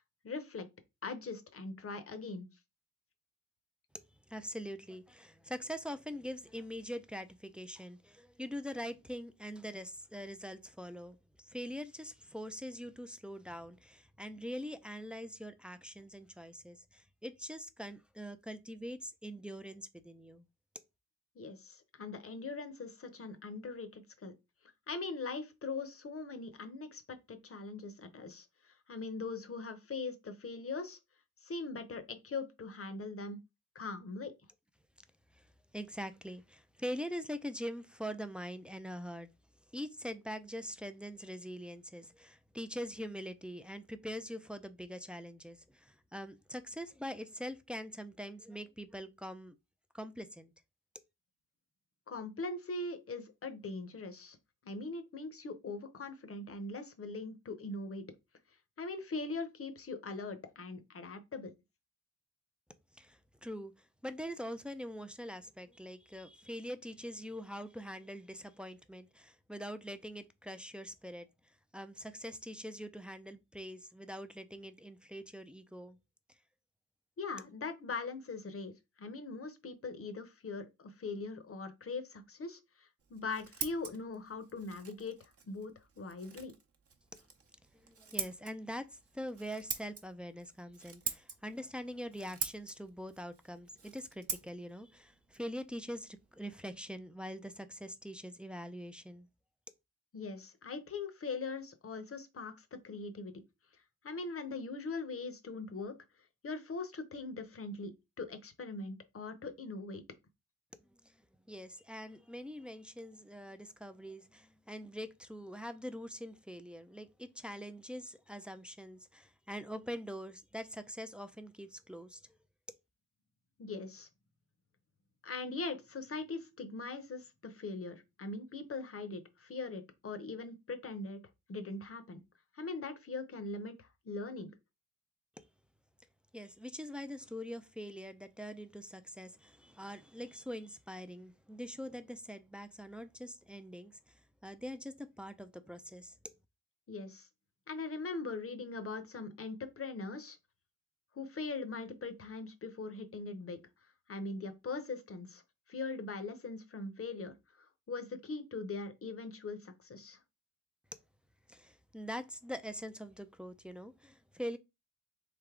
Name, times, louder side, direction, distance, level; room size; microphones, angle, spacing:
voice 1, 0.2-0.7 1.0-2.5 21.4-24.3 24.9-31.0 31.4-33.4 33.7-34.3 52.1-54.4 54.6-58.1 58.8-61.5 77.2-78.7 79.0-86.5 100.1-103.3 104.0-106.0 106.4-107.9 108.2-110.0 123.6-124.1 125.2-131.2 131.5-132.2 132.5-134.5 146.9-147.3 147.7-150.4 151.2-153.6 154.1-155.4 155.7-160.2, left 3 dB, 40° left, 0.7 m, -41 dB
voice 2, 3.9-20.4 35.3-35.5 35.7-39.3 39.7-49.6 49.9-50.5 62.9-76.0 87.7-99.3 111.0-111.2 111.5-122.2 135.4-135.5 136.3-146.3 161.5-164.6, equal, 5° right, 0.3 m, -44 dB
Scissors, 83.0-96.6, right 5 dB, 40° right, 0.7 m, -45 dB
3.8 x 3.4 x 3.6 m
wide cardioid pair, 120°, 36 cm